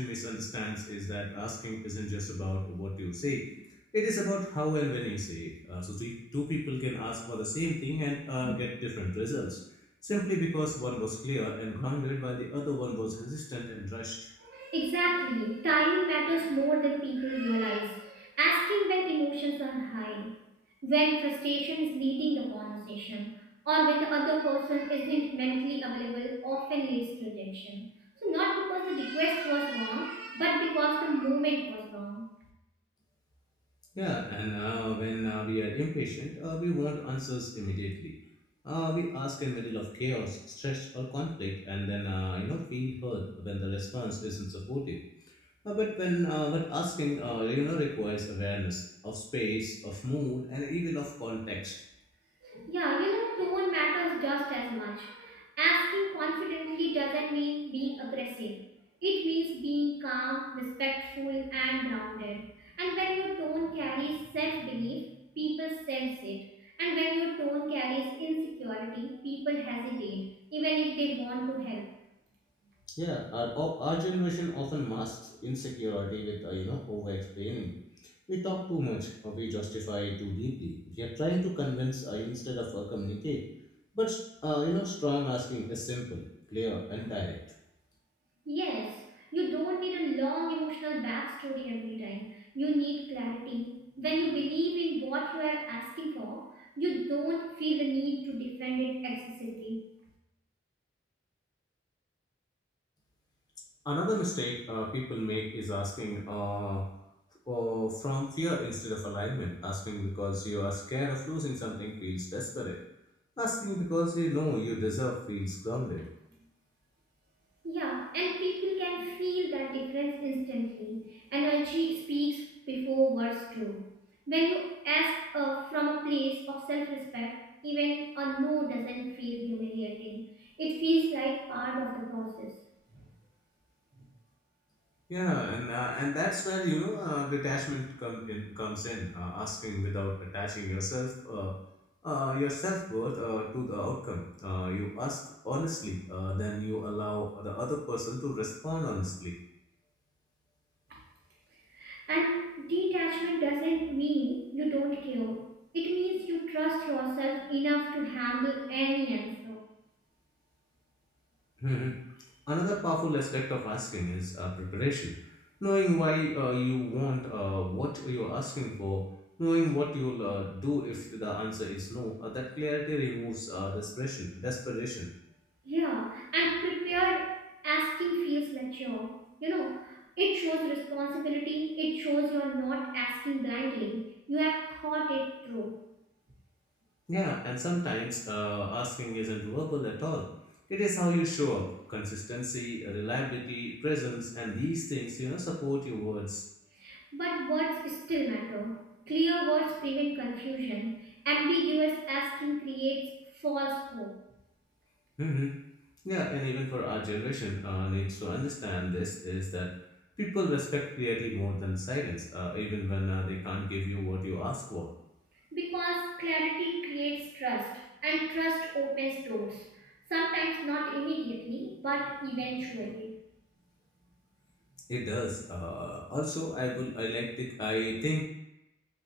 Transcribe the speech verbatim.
misunderstands is that asking isn't just about what you say. It is about how and when you say it. Uh, so see, two people can ask for the same thing and uh, get different results simply because one was clear and grounded while the other one was hesitant and rushed. Exactly. Timing matters more than people realize. Asking when emotions are high, when frustration is leading the conversation, or when the other person isn't mentally available often leads to rejection. So, not because the request was wrong, but because the moment was wrong. Yeah, and uh, when uh, we are impatient, uh, we want answers immediately. Uh, we ask in middle of chaos, stress, or conflict, and then uh, you know feel hurt when the response isn't supportive. Uh, but when uh, but asking uh, you know requires awareness of space, of mood, and even of context. Yeah, you know, tone matters just as much. Asking confidently doesn't mean being aggressive. It means being calm, respectful, and grounded. And when your tone carries self belief, people sense it. And when your tone carries insecurity, people hesitate, even if they want to help. Yeah, our, our our generation often masks insecurity with uh, you know over-explaining. We talk too much, or we justify too deeply. We are trying to convince uh, instead of uh, communicate. But uh, you know, strong asking is simple, clear, and direct. Yes, you don't need a long emotional backstory every time. You need clarity. When you believe in what you are asking for, you don't feel the need to defend it excessively. Another mistake uh, people make is asking uh, uh, from fear instead of alignment. Asking because you are scared of losing something feels desperate. Asking because you know you deserve feels grounded. Yeah, and people can feel that difference instantly. Energy speaks before words do. When you ask uh, from a place of self respect, even a no doesn't feel humiliating. It feels like part of the process. Yeah, and uh, and that's where you know uh, detachment come in, comes in, uh, asking without attaching yourself uh, uh, your self worth uh, to the outcome. Uh, you ask honestly, uh, then you allow the other person to respond honestly. And detachment doesn't mean you don't care. It means you trust yourself enough to handle any answer. Mhm. Another powerful aspect of asking is uh, preparation. Knowing why uh, you want uh, what you're asking for, knowing what you'll uh, do if the answer is no, uh, that clarity removes uh, desperation. Desperation. Yeah, and prepared asking feels mature. You know, it shows responsibility, it shows you're not asking blindly. You have thought it through. Yeah, and sometimes uh, asking isn't verbal at all. It is how you show up. Consistency, reliability, presence, and these things, you know, support your words. But words still matter. Clear words prevent confusion. Ambiguous asking creates false hope. Hmm. Yeah, and even for our generation, uh, needs to understand this is that people respect clarity more than silence, uh, even when uh, they can't give you what you ask for. Because clarity creates trust, and trust opens doors. Sometimes not immediately, but eventually. It does. Uh, also, I will. I like. The, I think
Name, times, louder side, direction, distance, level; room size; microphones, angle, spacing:
voice 1, 0.0-3.4 3.9-9.6 10.0-14.3 33.9-38.1 38.6-45.0 45.6-51.7 73.0-77.7 78.3-83.4 83.9-87.4 103.9-106.8 107.5-112.8 113.4-116.0 135.1-141.5 142.0-149.3 161.6-161.9 162.5-165.1 165.6-169.0 169.4-175.1 187.1-190.3 190.7-196.4 205.2-205.6 206.0-209.7 210.2-214.9 224.9-228.2, left 1 dB, 20° left, 0.5 m, -33 dB
voice 2, 14.4-20.4 20.8-23.3 23.7-27.9 28.2-32.3 52.4-58.6 59.0-65.1 65.4-71.9 88.5-96.5 96.8-99.8 117.6-123.9 124.3-130.2 130.6-132.5 150.9-151.0 151.7-159.6 175.6-185.8 196.8-204.2 215.5-219.7 220.1-223.1, right 2 dB, 60° right, 0.7 m, -31 dB
3.4 x 2.0 x 2.6 m
head